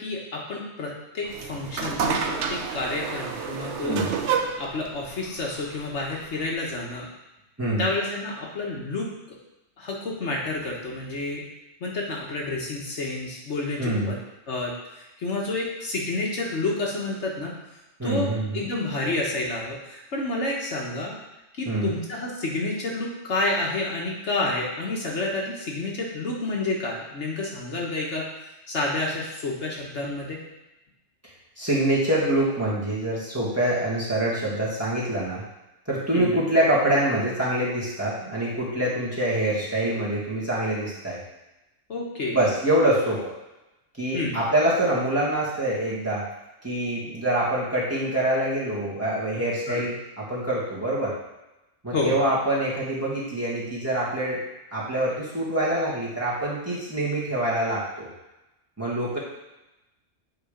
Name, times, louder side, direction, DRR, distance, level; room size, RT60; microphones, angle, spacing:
voice 1, 0.0-4.1 4.6-7.1 7.8-9.4 9.8-11.4 11.8-14.1 14.5-17.5 18.0-21.2 21.6-28.3 28.7-30.4 36.1-36.4 41.9-42.4 44.1-44.4 49.7-49.8 51.9-52.2, left 2 dB, 70° left, -2 dB, 1.5 m, -29 dB
sound 1, 1.2-6.5, right 6 dB, 70° right, 1.0 m, -30 dB
voice 2, 7.6-7.9 13.8-14.1 18.0-18.6 21.7-22.0 31.6-35.4 35.9-41.2 42.3-43.3 44.0-46.2 46.6-51.2 51.8-54.4 54.7-58.1 58.8-59.2, right 1 dB, 10° right, -8 dB, 2.0 m, -25 dB
8.1 x 3.7 x 5.1 m, 0.97 s
omnidirectional pair, 1.3 m